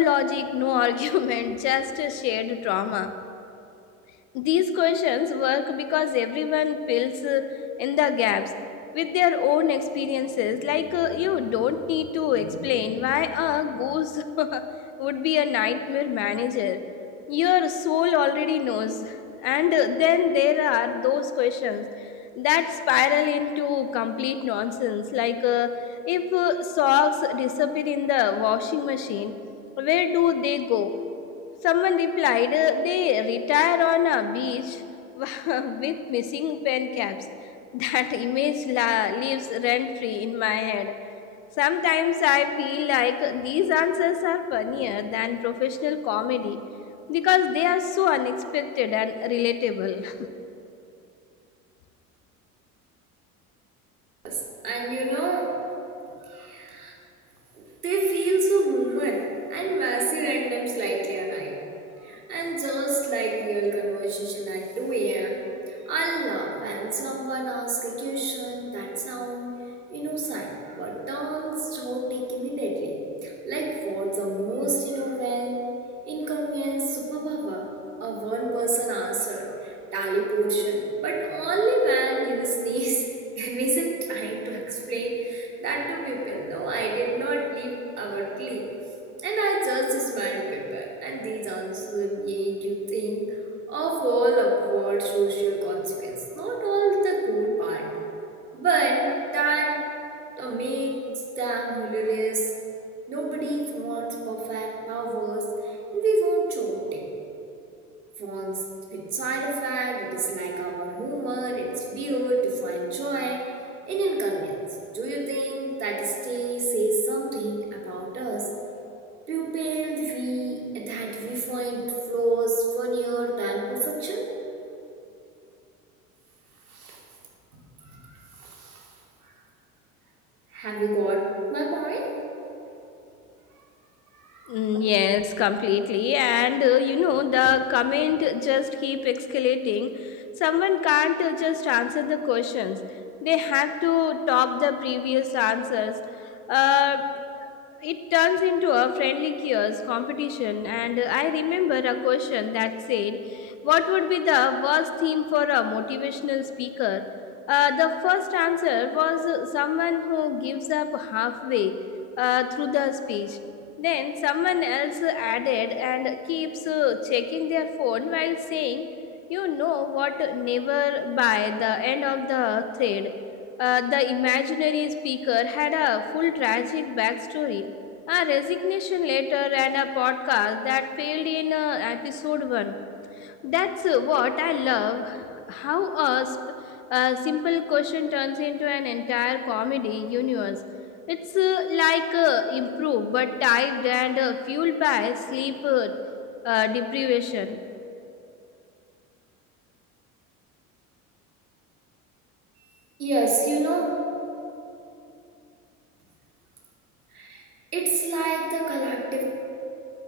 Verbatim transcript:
logic, no argument, just a shared trauma. These questions work because everyone fills uh, in the gaps with their own experiences. Like uh, you don't need to explain why a ghost would be a nightmare manager. Your soul already knows. And uh, then there are those questions that spiral into complete nonsense. Like uh, if uh, socks disappear in the washing machine, where do they go? Someone replied, uh, they retire on a beach with missing pen caps. That image la- lives rent free in my head. Sometimes I feel like these answers are funnier than professional comedy because they are so unexpected and relatable. And you know, they feel so human and messy random slightly alive. And just like real conversation at two a m, I love when someone asks a question that sounds innocent but turns chaotic immediately. Like what's the most innocent, inconvenient superpower? A one person answered teleportation, but only when you sneeze. Imagine trying to explain that to people. No, I did not leave abruptly. And I just smiled people. And these answers make you think of all upward social consequence. Not all the good part, but that uh, makes them hilarious. Nobody wants perfect powers. We want chaotic phones with side effect. It is like our humor. It's weird to find joy in inconvenience. Do you think that stay says something about us? Pupil we that we find flaws funnier than perfection? Have you got my point? Mm, yes, completely. And uh, you know, the comment just keep escalating. Someone can't uh, just answer the questions. They have to top the previous answers. Uh, it turns into a friendly chaos competition. And uh, I remember a question that said, "What would be the worst theme for a motivational speaker?" Uh, the first answer was uh, someone who gives up halfway uh, through the speech. Then someone else added and keeps uh, checking their phone while saying, you know what, never by the end of the thread. Uh, the imaginary speaker had a full tragic backstory, a resignation letter, and a podcast that failed in uh, episode one. That's uh, what I love. How a, sp- a simple question turns into an entire comedy universe. It's uh, like uh, improve but typed and uh, fueled by sleep uh, uh, deprivation. Yes, you know, it's like the collective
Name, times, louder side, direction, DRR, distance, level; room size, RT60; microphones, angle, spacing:
voice 1, 0.0-3.1 4.3-8.5 8.9-14.6 15.0-16.8 17.3-21.8 22.4-29.3 29.8-30.9 31.6-34.8 35.1-37.2 37.7-41.0 41.6-46.6 47.1-50.3 134.5-142.8 143.2-146.0 146.5-147.0 147.8-157.1 157.5-161.8 162.2-163.4 163.8-168.8 169.3-173.1 173.6-177.7 178.1-182.8 183.2-186.3 186.9-190.6 191.1-195.9 196.4-197.6, left 10 dB, 55° left, 11 dB, 1.0 m, -24 dB
voice 2, 54.2-55.5 56.3-56.9 57.8-59.2 59.5-61.6 62.0-65.4 65.7-69.5 69.9-72.9 73.2-75.6 76.0-77.6 78.0-83.1 83.4-88.6 89.2-93.4 93.7-97.9 98.5-99.7 100.4-100.9 101.4-102.4 103.1-107.0 108.2-108.6 108.9-113.4 113.9-114.6 114.9-118.4 119.3-121.8 122.1-124.3 126.7-127.0 128.1-128.8 130.5-132.1 134.2-134.6 203.0-203.9 207.1-207.4 207.7-209.2, right 2 dB, 80° right, -2 dB, 2.8 m, -27 dB
14.5 x 9.0 x 7.4 m, 2.7 s
figure-of-eight pair, 70°, 44 cm